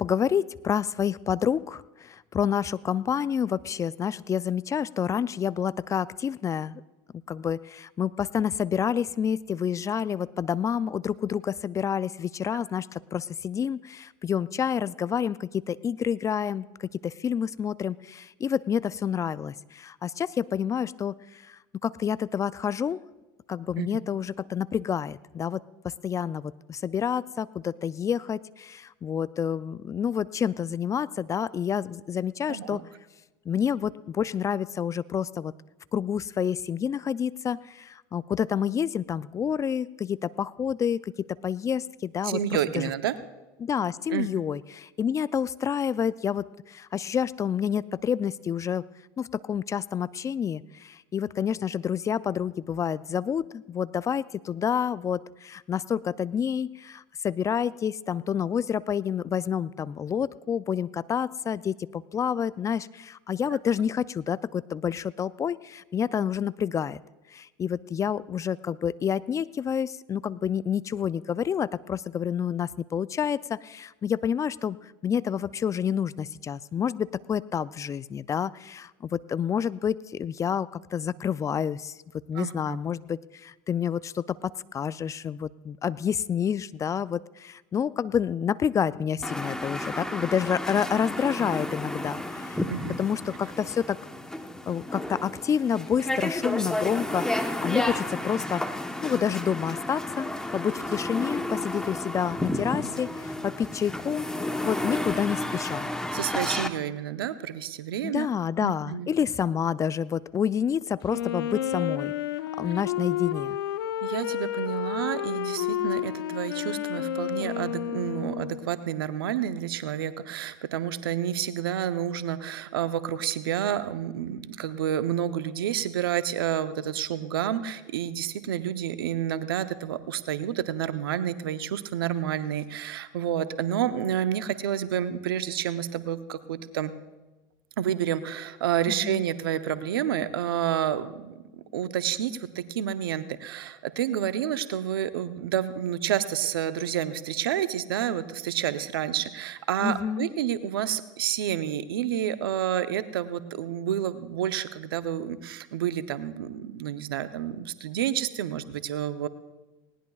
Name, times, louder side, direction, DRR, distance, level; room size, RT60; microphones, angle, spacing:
voice 1, 0.0-6.8 7.3-23.0 23.5-32.8 33.5-35.5 35.9-41.1 41.4-42.9 43.6-48.9 49.2-67.0 67.3-81.9 82.3-92.7 93.0-94.0 94.7-98.6 99.0-104.3 104.6-105.9 108.0-112.1 112.6-113.6 138.9-139.2 149.8-150.3, left 8 dB, 25° left, 18 dB, 0.4 m, -29 dB
voice 2, 32.5-32.8 42.2-43.1 44.1-44.3 82.3-82.8 92.7-93.0 106.1-108.3 108.6-109.1 114.0-136.9 137.8-159.3, right 10 dB, 85° right, 12 dB, 0.8 m, -29 dB
sound 1, 89.2-106.7, left 1 dB, 5° left, 1.0 m, -32 dB
Wind instrument woodwind instrument, 111.1-118.7, left 11 dB, 85° left, 0.8 m, -31 dB
19.5 x 18.0 x 2.4 m, 1.1 s
hypercardioid pair, 85°, 12 cm